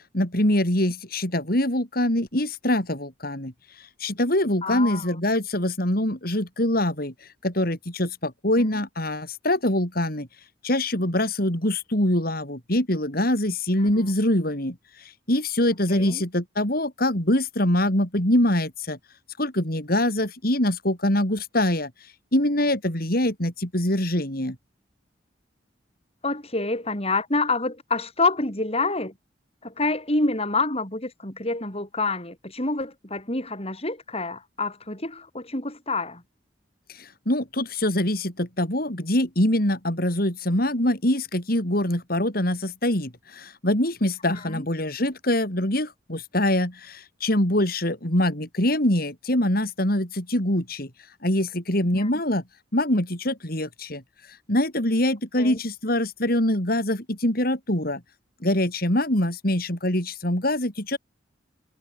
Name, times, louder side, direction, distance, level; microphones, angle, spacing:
voice 1, 0.1-3.5 4.0-7.1 7.4-10.3 10.6-14.8 15.3-19.0 19.4-21.9 22.3-24.6 37.0-50.9 51.2-52.4 52.7-54.0 54.5-58.0 58.4-61.0, left 1 dB, 55° left, 6.2 m, -24 dB
voice 2, 4.6-5.1 8.6-8.8 14.0-14.1 15.9-16.2 26.2-29.1 29.6-36.2 44.3-44.7 51.9-52.1 55.4-55.6, left 3 dB, 35° left, 6.9 m, -27 dB
head